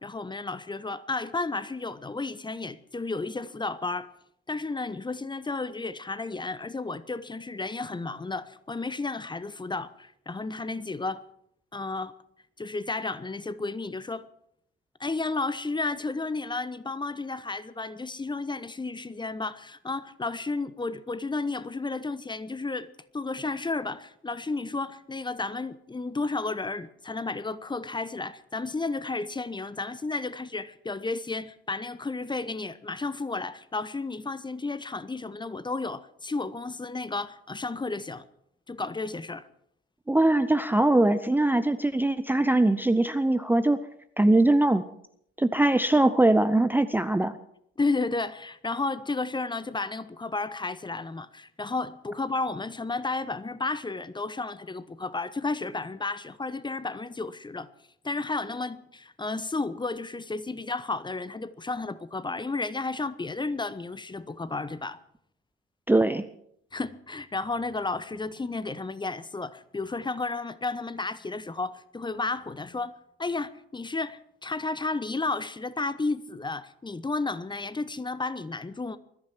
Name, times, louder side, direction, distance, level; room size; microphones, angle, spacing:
voice 1, 0.0-4.1 4.5-11.2 11.7-12.1 12.6-14.3 15.0-22.9 23.1-38.2 38.7-39.5 47.8-57.7 58.0-65.0 66.7-72.9 73.2-79.0, left 3 dB, 15° left, 0.9 m, -32 dB
voice 2, 40.1-43.8 44.2-44.8 45.4-47.3 65.9-66.2, right 2 dB, 5° right, 0.7 m, -22 dB
21.0 x 13.5 x 4.6 m
figure-of-eight pair, 55°, 31 cm